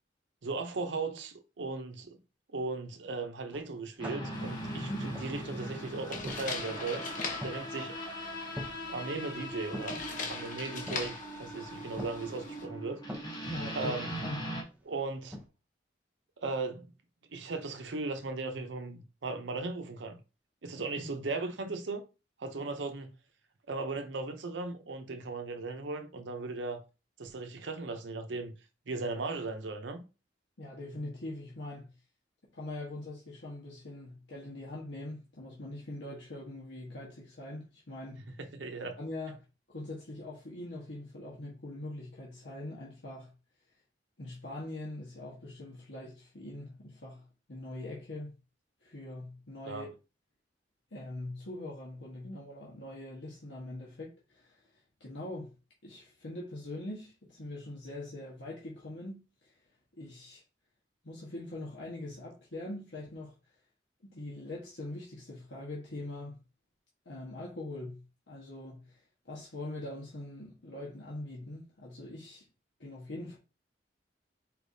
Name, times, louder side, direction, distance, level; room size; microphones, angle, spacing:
voice 1, 0.4-2.2 2.5-7.0 7.4-8.0 8.9-13.0 13.7-14.1 14.9-15.4 16.4-16.9 17.3-20.2 20.6-22.0 22.4-23.1 23.7-26.8 27.2-28.5 28.9-30.0 38.4-39.0 49.7-49.9, right 3 dB, 85° right, 0.7 m, -37 dB
sound 1, 3.5-15.5, equal, 10° right, 0.6 m, -48 dB
sound 2, 4.0-14.6, equal, 25° left, 1.0 m, -40 dB
sound 3, 4.3-12.7, left 4 dB, 45° left, 0.8 m, -42 dB
voice 2, 13.5-13.9 14.2-14.4 20.8-21.1 30.6-31.9 32.5-38.3 39.0-39.4 39.7-43.3 44.2-48.3 48.8-49.9 50.9-54.5 55.0-55.5 55.8-59.2 59.9-60.4 61.0-63.3 64.0-66.4 67.0-72.4 72.8-73.4, left 1 dB, 90° left, 1.2 m, -42 dB
4.4 x 3.4 x 2.7 m
head